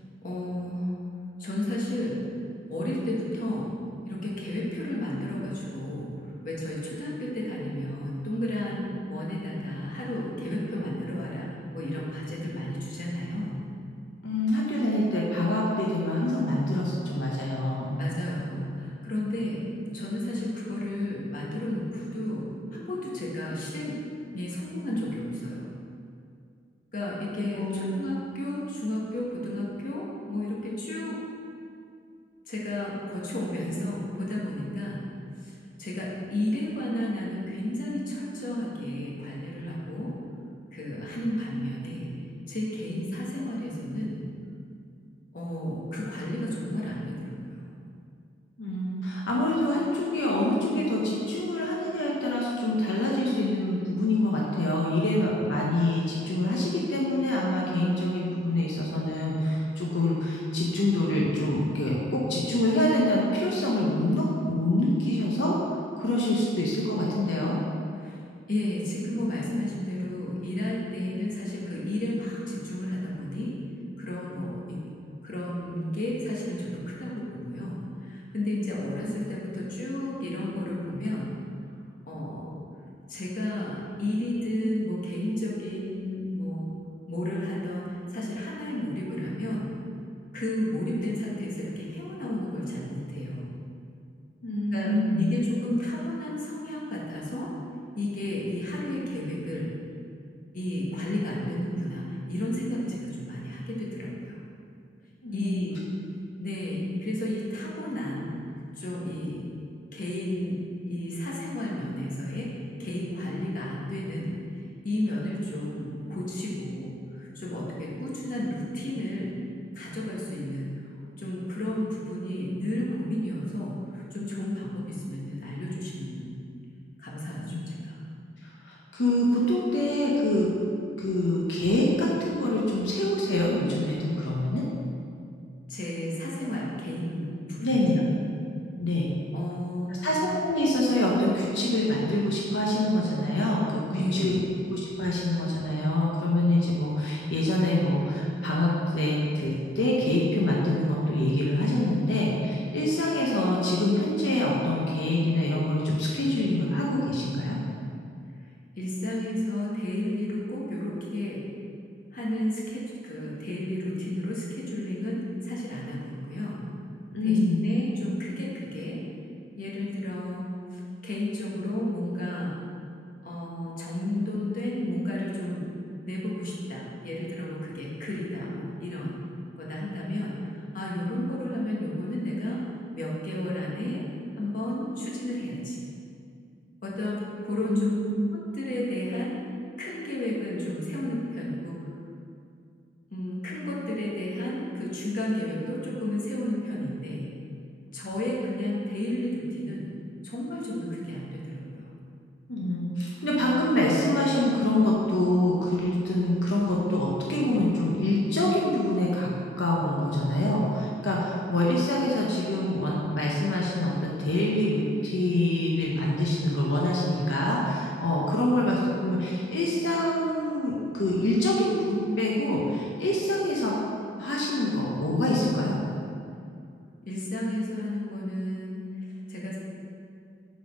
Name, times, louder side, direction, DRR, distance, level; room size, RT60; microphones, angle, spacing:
voice 1, 0.2-0.9 1.4-2.2 2.7-3.7 4.1-6.1 6.4-13.6 18.0-19.6 19.9-24.0 24.3-25.7 26.9-31.2 32.5-35.0 35.4-40.1 40.7-42.1 42.5-44.2 45.3-47.6 68.0-68.2 68.5-73.5 74.0-74.8 75.2-81.3 82.1-82.5 83.1-86.7 87.1-89.7 90.3-93.5 94.7-97.5 97.9-99.7 100.5-104.3 105.3-105.8 106.4-108.4 108.8-109.4 109.9-110.6 110.9-114.3 114.8-119.3 119.7-120.7 121.2-126.3 127.0-128.0 135.7-137.9 139.3-140.1 143.9-144.4 158.8-161.4 162.1-166.6 167.2-169.0 169.5-172.6 173.2-175.7 176.0-179.2 179.6-182.6 182.9-184.0 184.3-185.8 186.8-187.9 188.3-189.4 189.8-191.8 193.1-197.3 197.9-199.9 200.2-201.9 227.0-229.6, left 1 dB, 45° left, -4 dB, 1.3 m, -32 dB
voice 2, 14.2-18.1 27.5-28.1 48.6-65.6 66.0-67.6 94.4-95.4 105.2-105.7 127.4-127.7 128.6-130.5 131.0-134.6 137.6-138.1 138.8-139.1 140.0-143.8 144.1-144.3 144.7-157.6 167.1-167.7 187.6-188.1 202.5-223.9 224.2-225.8, left 1 dB, 80° left, -3 dB, 0.8 m, -26 dB
7.0 x 4.2 x 5.1 m, 2.3 s
head